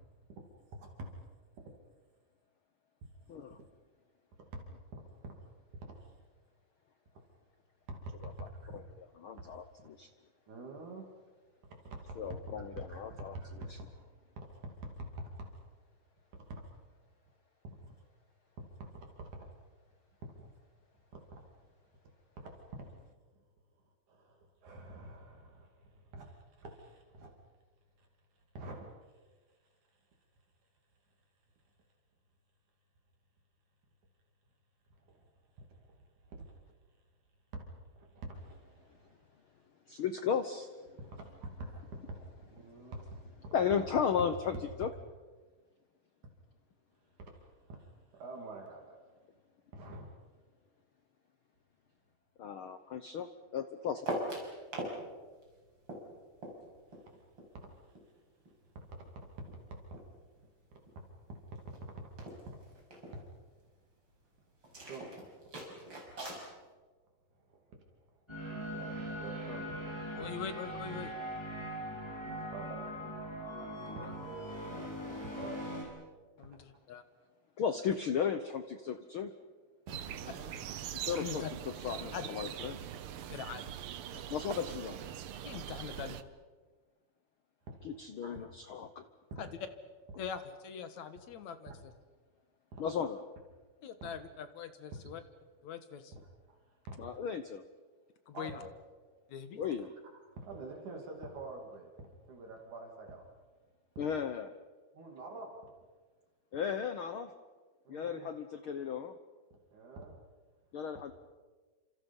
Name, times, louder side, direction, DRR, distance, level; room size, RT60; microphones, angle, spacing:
voice 1, 0.8-1.1 4.5-4.6 5.2-5.3 5.9-6.0 8.1-8.2 8.6-8.8 10.5-11.2 11.7-12.0 12.5-14.0 14.4-15.1 15.4-15.5 16.5-16.6 21.3-21.4 22.4-22.5 22.8-22.9 24.1-27.3 28.0-28.1 28.6-28.9 35.0-35.3 35.7-36.0 36.3-36.6 37.9-39.1 41.1-42.2 42.5-43.5 47.2-49.0 49.7-50.1 56.9-57.2 63.1-63.2 64.7-65.3 65.5-65.6 66.1-66.2 67.3-67.6 68.7-69.8 72.3-72.9 74.0-74.2 74.7-76.1 79.9-80.5 88.2-88.5 89.3-89.4 91.7-91.8 92.7-92.8 96.2-96.3 96.9-97.1 98.3-98.7 99.6-99.7 100.4-101.9 102.3-103.3 104.9-105.6 107.9-108.3 109.7-110.2, right 2 dB, 65° right, 2 dB, 4.1 m, -47 dB
voice 2, 9.2-10.1 12.2-13.3 39.9-40.7 43.5-44.9 52.4-53.3 53.5-54.1 77.6-79.3 81.0-82.8 84.3-85.0 87.8-89.0 92.8-93.2 97.0-97.6 99.6-99.9 104.0-104.5 106.5-107.3 107.9-109.2 110.7-111.1, left 7 dB, 80° left, 9 dB, 1.1 m, -35 dB
sound 1, 54.0-55.0 55.2-58.1 58.4-60.2 60.4-60.9 61.3-61.4 61.6-61.8 62.1-63.1 64.6-66.5, right 1 dB, 35° right, 6.1 m, -42 dB
sound 2, 68.3-75.9, equal, 5° left, 7.4 m, -41 dB
voice 3, 70.1-71.1 73.6-74.1 76.4-77.0 81.1-81.5 82.1-82.3 83.3-83.7 84.1-84.3 85.4-86.2 89.4-89.5 90.2-91.7 93.8-95.2 95.6-96.1 98.3-98.5 99.3-99.6, left 7 dB, 65° left, 10 dB, 2.5 m, -43 dB
sound 3, 79.9-86.2, right 10 dB, 85° right, 1.2 m, -42 dB
29.5 x 27.0 x 5.4 m, 1.4 s
omnidirectional pair, 3.8 m